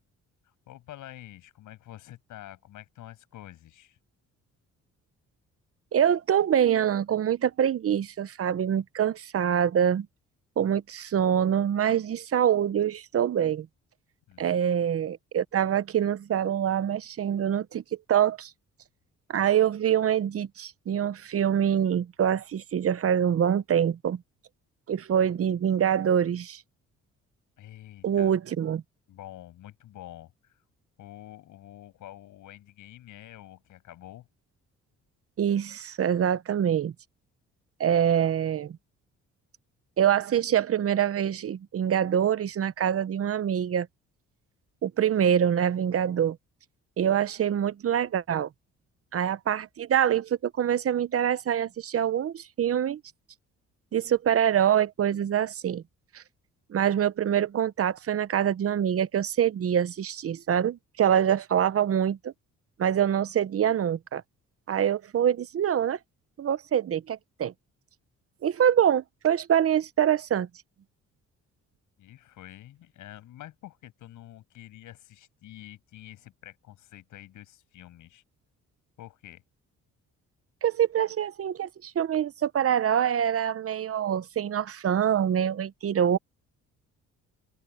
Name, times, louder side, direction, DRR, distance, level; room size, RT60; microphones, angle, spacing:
voice 1, 0.5-4.0 14.3-14.5 27.6-28.3 29.1-30.6 31.0-34.3 72.0-78.2 79.0-79.4, left 13 dB, 85° left, 7.5 m, -47 dB
voice 2, 5.9-10.1 10.6-13.7 14.4-17.8 18.1-18.5 19.3-24.2 24.9-26.6 28.0-28.8 35.4-36.9 37.8-38.8 40.0-43.9 44.8-46.4 47.0-48.5 49.1-53.0 53.9-55.8 56.1-56.2 56.7-62.3 62.8-64.2 64.7-66.0 66.4-67.5 68.4-70.5 80.6-86.2, right 9 dB, 50° right, 0.9 m, -25 dB
open air
cardioid pair, 90°, 30 cm